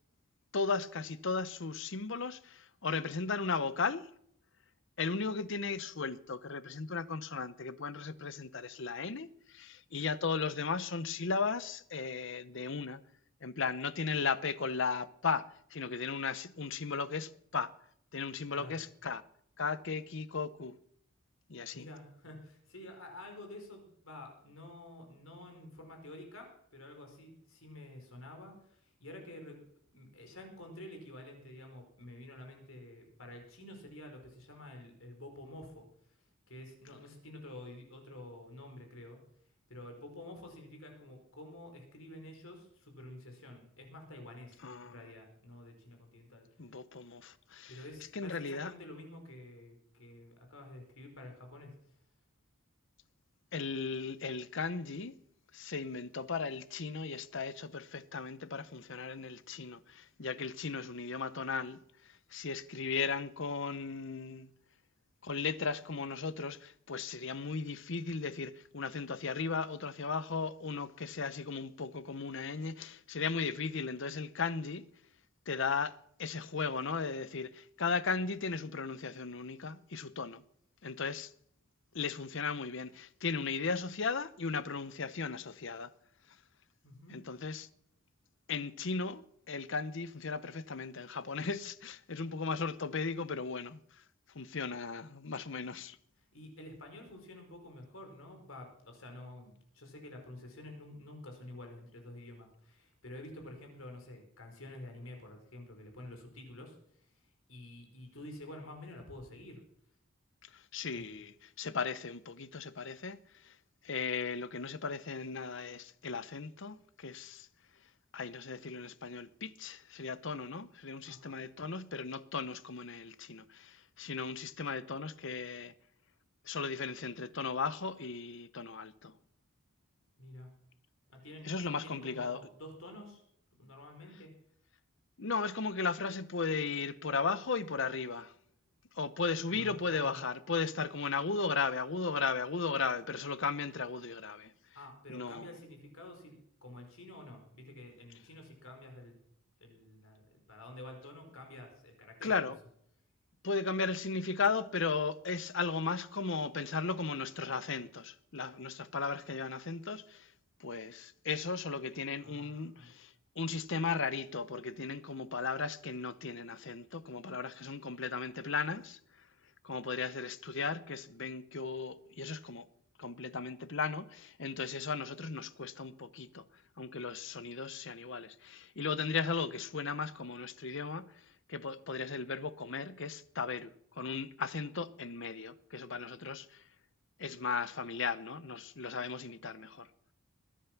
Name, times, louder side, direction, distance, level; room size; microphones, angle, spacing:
voice 1, 0.5-4.1 5.0-13.0 13.4-17.7 18.1-19.2 19.6-20.8 21.5-21.9 44.6-45.1 46.6-47.8 48.1-48.7 53.5-55.2 55.5-64.5 65.2-74.9 75.5-75.9 76.2-80.4 80.8-81.3 81.9-85.9 87.1-87.7 88.5-94.0 94.3-96.0 110.4-113.6 113.8-117.5 118.1-125.7 126.4-129.1 131.4-132.4 135.2-138.3 138.9-144.5 145.1-145.5 152.2-152.6 153.4-160.3 160.6-169.3 169.6-172.7 173.0-176.4 176.8-186.6 187.2-189.9, left 5 dB, 65° left, 0.9 m, -36 dB
voice 2, 21.7-29.6 29.8-35.9 36.5-39.2 39.7-46.5 47.7-51.7 86.8-87.2 96.3-107.1 107.5-109.6 110.9-111.1 121.0-121.4 130.2-130.5 131.1-131.5 131.8-133.2 133.6-134.3 139.5-140.2 144.7-149.1 149.6-152.4 162.2-162.9, left 1 dB, 85° left, 4.9 m, -49 dB
21.0 x 10.5 x 6.0 m
head